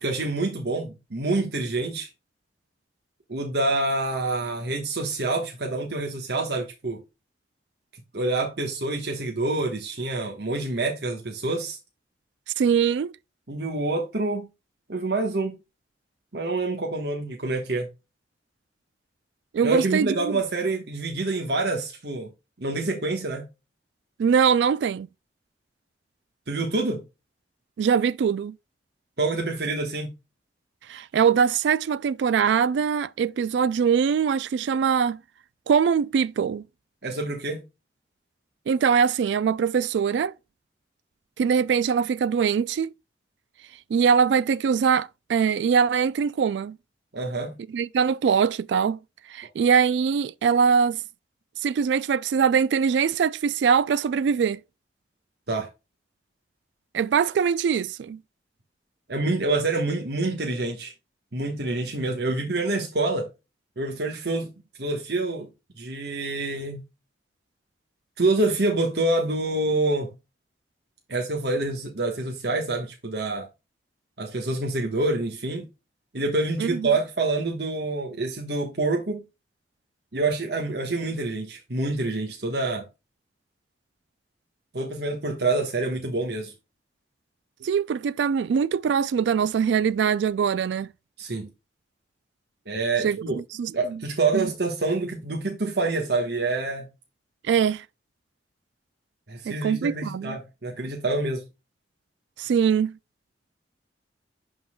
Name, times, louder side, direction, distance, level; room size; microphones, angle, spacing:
voice 1, 0.0-2.1 3.3-7.0 8.1-11.8 13.5-14.5 14.9-15.6 16.3-17.9 19.6-22.3 22.6-23.4 26.5-27.0 29.2-30.1 37.0-37.6 47.1-47.5 55.5-55.7 59.1-60.9 61.3-63.3 63.8-64.5 64.8-65.5 65.8-66.8 68.2-70.1 71.1-73.5 74.2-75.7 76.1-79.2 80.1-82.9 84.7-86.5 91.2-91.5 92.7-93.4 93.7-96.9 99.3-101.4, right 2 dB, 65° right, 1.2 m, -27 dB
voice 2, 12.6-13.1 19.5-20.4 24.2-25.1 27.8-28.6 30.9-35.2 35.7-36.6 38.7-40.3 41.4-42.9 43.9-46.8 47.7-49.0 49.3-51.0 51.6-54.6 56.9-58.2 76.6-76.9 87.6-90.9 93.0-93.2 93.6-94.0 94.3-94.5 97.5-97.8 99.5-100.4 102.4-103.0, right 6 dB, 85° right, 0.3 m, -22 dB
11.5 x 3.9 x 2.2 m
head